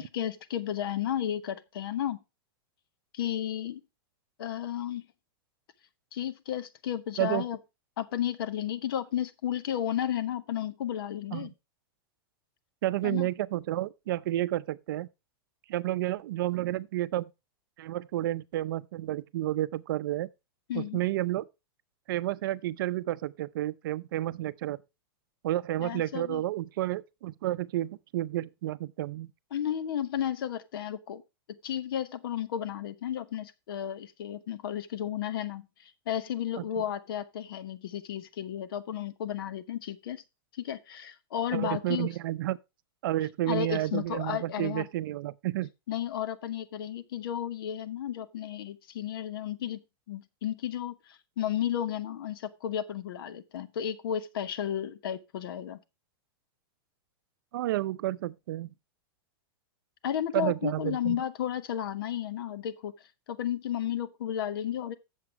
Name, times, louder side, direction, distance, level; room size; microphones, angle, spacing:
voice 1, 0.0-2.2 3.1-3.8 4.4-5.0 6.1-7.6 8.0-11.5 13.0-13.3 20.7-21.0 25.8-26.4 29.5-31.2 31.6-40.2 40.5-42.1 43.5-44.9 45.9-49.8 50.1-55.8 60.0-62.9 63.3-64.9, left 10 dB, 70° left, 1.1 m, -33 dB
voice 2, 12.8-15.1 15.7-17.3 17.8-20.3 20.7-21.5 22.1-24.8 25.4-29.3 36.6-36.7 41.5-42.6 43.0-45.7 57.5-58.7 60.3-61.2, right 15 dB, 60° right, 0.5 m, -31 dB
7.9 x 7.2 x 4.6 m
supercardioid pair, 160°, 12 cm